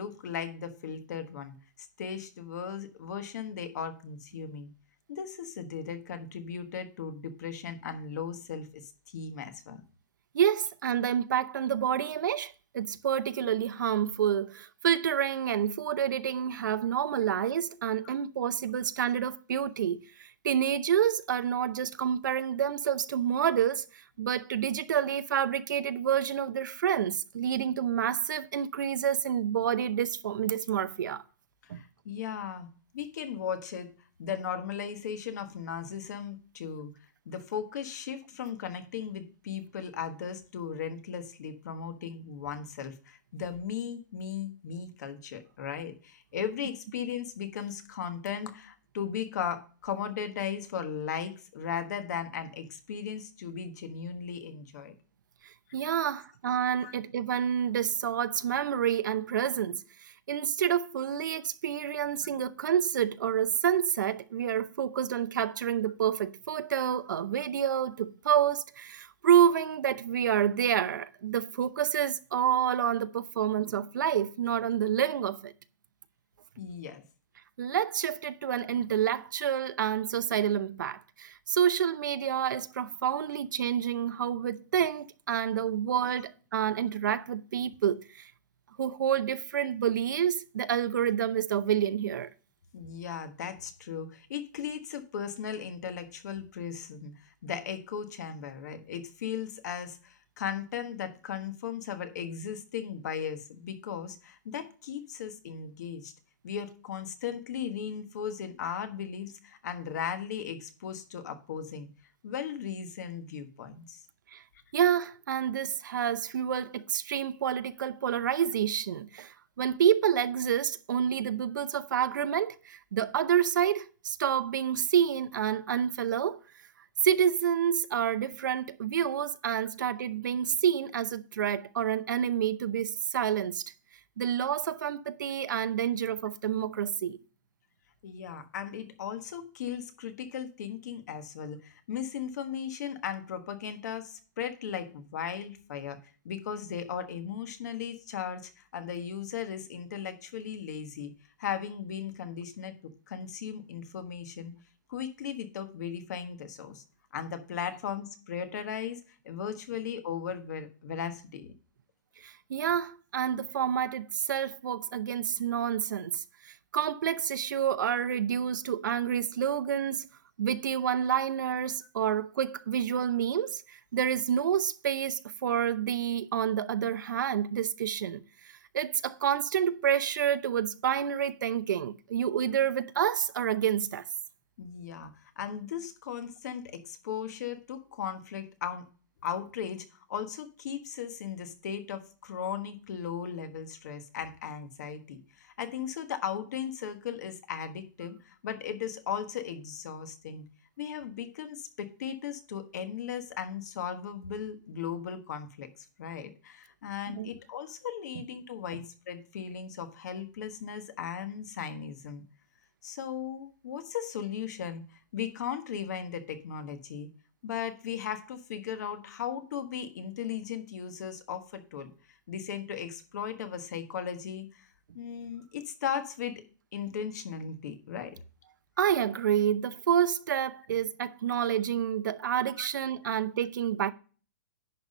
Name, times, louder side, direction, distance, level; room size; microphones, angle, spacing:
voice 1, 0.0-4.7 5.1-8.8 9.1-9.8 31.6-32.7 32.9-33.9 34.2-36.9 37.2-55.0 56.8-57.0 76.6-77.0 92.7-106.1 106.4-111.9 112.2-114.0 138.0-146.0 146.2-151.1 151.4-154.6 154.9-156.8 157.1-161.5 184.6-188.9 189.2-200.5 200.8-212.2 212.8-217.1 217.4-221.9 222.3-224.7 224.9-226.4 226.7-228.1 232.6-232.7 233.0-233.1, left 8 dB, 65° left, 1.3 m, -37 dB
voice 2, 10.3-23.8 24.2-31.2 31.7-31.8 55.7-59.8 60.3-75.5 77.6-88.3 88.8-92.3 114.3-114.4 114.7-126.4 127.0-133.6 134.2-137.2 162.2-166.2 166.7-170.1 170.4-178.2 178.7-184.0 207.1-207.3 228.8-233.9, right 9 dB, 85° right, 0.7 m, -28 dB
10.5 x 4.1 x 5.3 m
hypercardioid pair, 160°, 10 cm